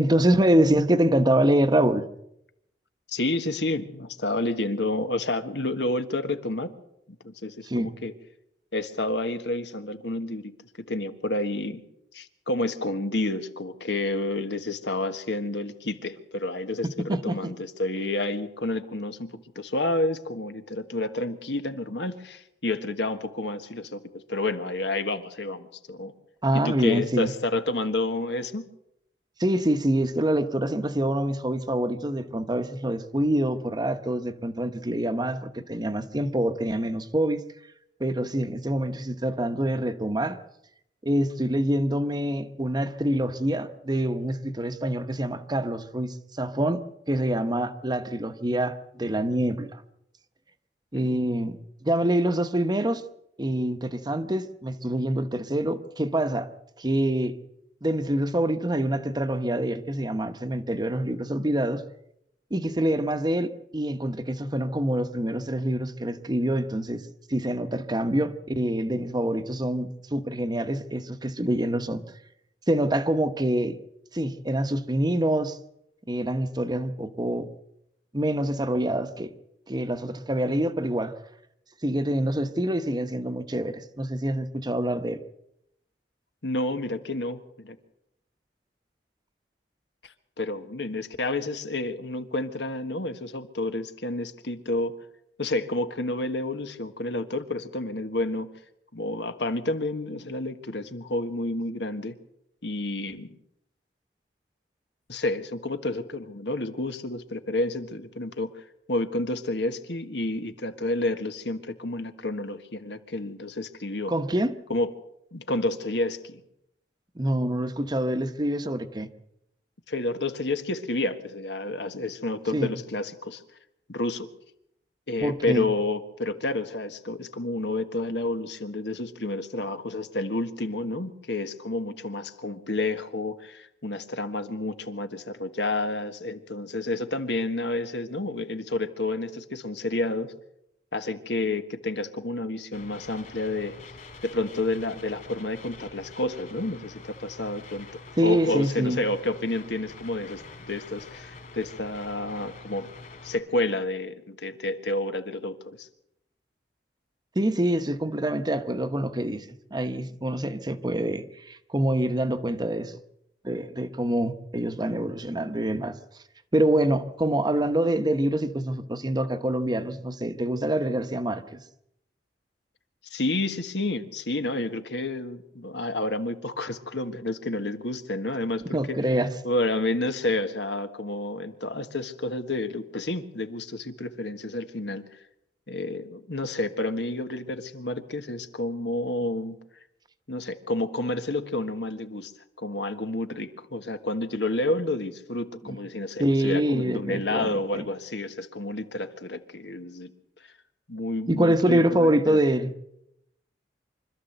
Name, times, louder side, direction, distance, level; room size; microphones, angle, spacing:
voice 1, 0.0-2.0 7.7-7.9 17.1-17.5 26.4-27.3 29.4-37.4 38.0-40.4 41.0-46.8 47.1-49.8 50.9-51.6 51.8-53.0 53.4-56.5 56.8-57.4 57.8-61.8 62.5-67.0 67.3-72.0 72.7-73.8 74.1-75.6 76.1-77.5 78.1-79.3 79.7-81.2 81.8-85.2 114.1-114.5 117.2-119.1 122.5-122.7 125.2-125.7 148.2-149.0 157.3-159.5 159.7-163.0 163.4-166.0 166.5-171.6 178.7-179.3 195.6-195.8 196.2-197.8 201.3-202.7, right 1 dB, 25° right, 1.0 m, -26 dB
voice 2, 3.1-6.7 7.2-8.1 8.7-10.5 10.9-11.8 12.1-24.0 24.3-26.1 26.5-28.7 50.9-51.2 86.4-87.8 90.0-94.9 95.4-98.5 98.9-102.2 102.6-103.4 105.1-108.5 108.9-114.1 114.7-114.9 115.3-116.4 119.9-123.4 123.9-124.3 125.1-140.3 140.9-143.7 144.2-147.9 148.2-150.4 150.7-152.9 153.2-155.9 173.1-179.0 179.4-185.0 185.7-189.6 190.3-192.3 192.6-200.1 200.9-202.4, left 2 dB, 80° left, 1.5 m, -30 dB
sound 1, 142.7-153.4, left 3 dB, 45° left, 3.1 m, -46 dB
25.0 x 13.0 x 8.0 m
head